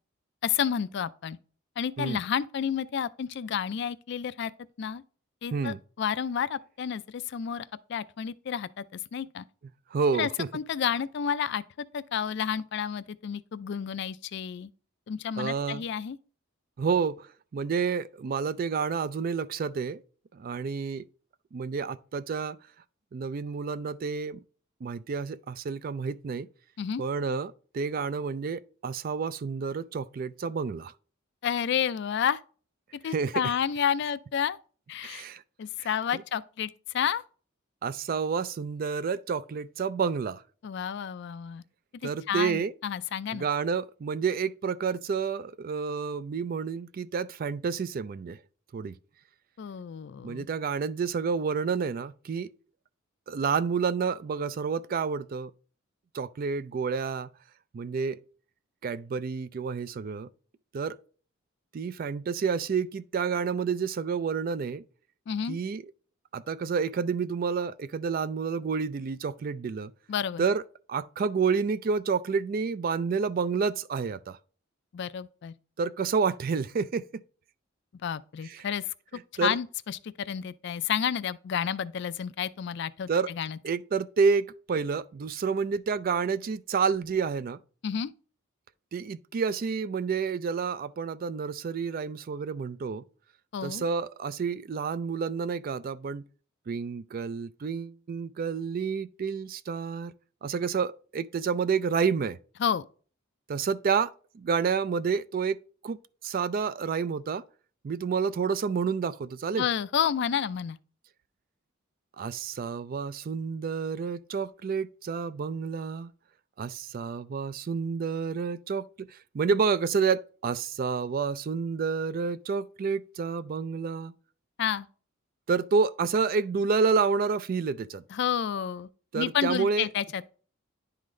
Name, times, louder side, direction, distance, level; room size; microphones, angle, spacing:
voice 1, 0.4-1.4 1.8-4.5 4.8-5.0 5.4-9.4 10.2-14.7 15.1-16.2 26.8-27.0 31.4-32.4 33.0-34.6 34.9-35.2 35.6-37.2 40.6-41.6 42.0-43.5 49.6-50.5 65.3-65.6 70.1-70.4 74.9-75.5 78.0-78.8 79.4-83.6 87.8-88.1 93.5-93.8 102.6-102.8 109.6-110.8 124.6-124.9 128.1-128.9 129.1-130.2, left 8 dB, 55° left, 0.3 m, -30 dB
voice 2, 9.9-10.5 15.4-15.8 16.8-17.3 17.5-20.0 20.3-21.0 21.5-22.6 23.1-24.4 24.8-26.5 27.0-30.9 33.0-33.3 35.0-35.4 35.8-35.9 36.1-36.2 37.8-40.4 42.0-42.7 43.3-48.4 48.7-48.9 50.2-52.5 53.3-55.5 56.1-57.3 57.7-58.2 58.8-60.3 60.7-61.0 61.7-64.8 65.5-65.8 66.3-69.9 70.4-70.6 70.9-74.4 75.8-77.0 78.4-78.7 79.4-79.5 83.1-83.3 83.6-87.6 88.9-93.0 93.6-96.2 96.7-100.1 100.4-102.4 103.5-106.0 106.2-107.4 107.8-109.7 112.2-116.1 116.6-124.1 125.5-128.0 129.1-129.9, right 5 dB, 45° right, 0.3 m, -29 dB
10.5 x 3.8 x 3.1 m
head